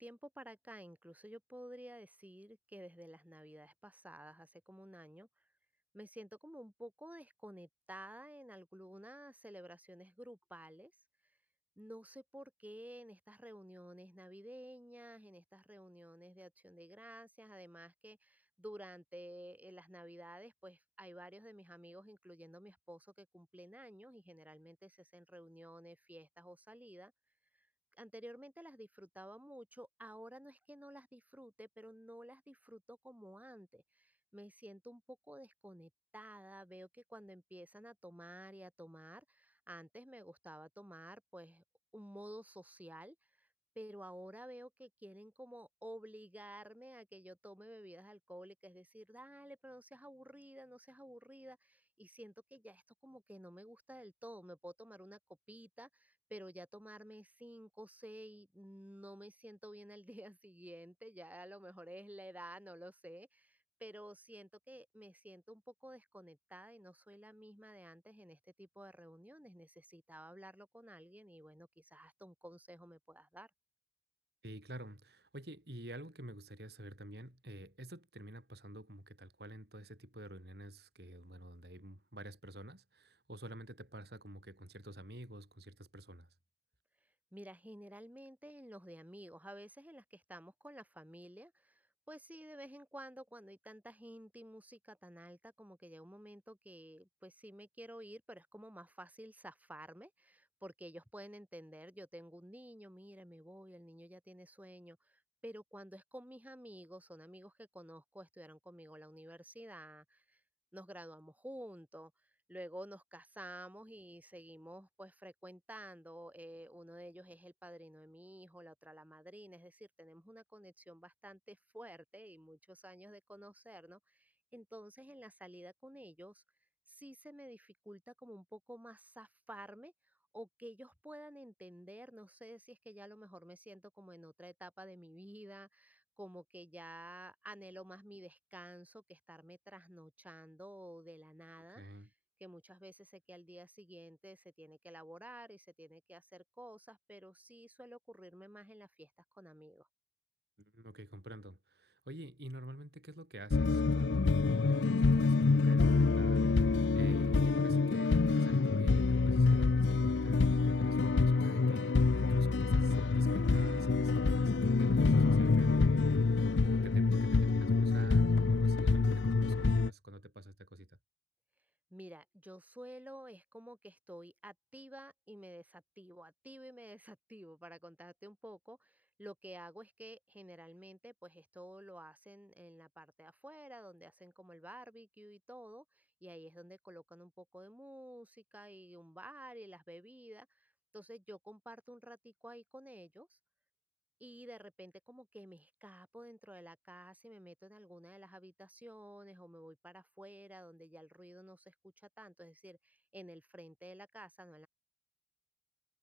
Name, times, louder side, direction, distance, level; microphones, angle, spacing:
voice 1, 0.0-5.3 5.9-10.9 11.8-27.1 28.0-41.6 41.9-43.5 43.8-55.2 55.5-73.5 87.3-110.4 110.7-112.1 112.5-126.4 126.9-129.9 130.3-141.8 142.4-149.9 171.9-193.4 194.2-204.7, equal, 10° right, 5.5 m, -52 dB
voice 2, 74.4-86.3 141.7-142.1 150.6-171.0, right 1 dB, 60° right, 5.8 m, -49 dB
sound 1, 153.5-169.9, left 4 dB, 80° left, 0.6 m, -27 dB
head